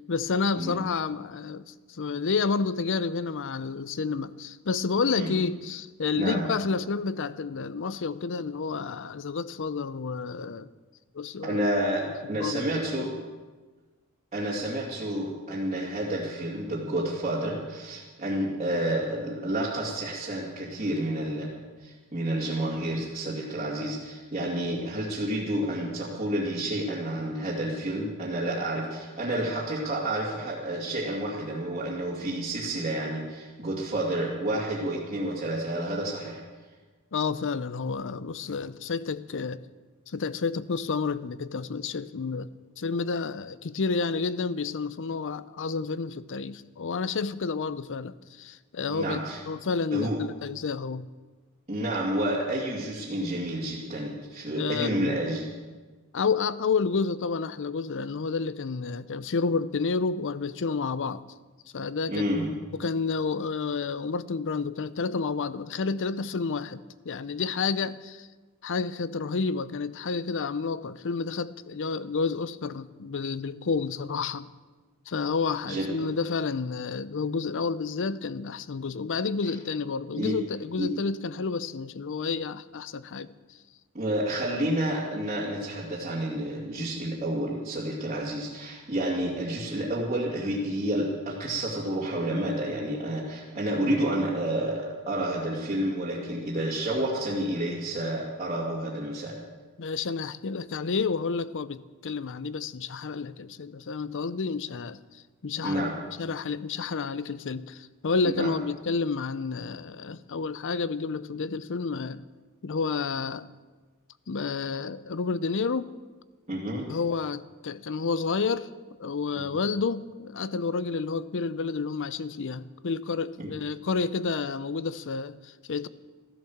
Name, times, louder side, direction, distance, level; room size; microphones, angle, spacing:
voice 1, 0.1-10.7 11.1-11.6 12.3-13.0 37.1-39.6 40.1-42.5 42.8-49.2 49.5-51.1 54.6-55.2 56.1-61.2 61.7-62.2 62.7-68.3 68.6-74.5 75.1-83.3 99.8-105.0 105.4-105.8 106.2-112.2 112.6-113.5 114.3-115.9 116.9-118.7 119.0-125.9, left 4 dB, 60° left, 0.6 m, -30 dB
voice 2, 6.1-6.5 11.4-13.1 14.3-36.4 48.9-49.4 49.9-50.2 51.7-55.5 62.1-62.5 75.6-75.9 80.1-80.4 80.8-80.9 83.9-99.3 105.6-106.0 108.3-108.5 116.5-116.9 119.3-119.5, right 1 dB, 30° right, 2.3 m, -30 dB
14.5 x 11.0 x 7.1 m
head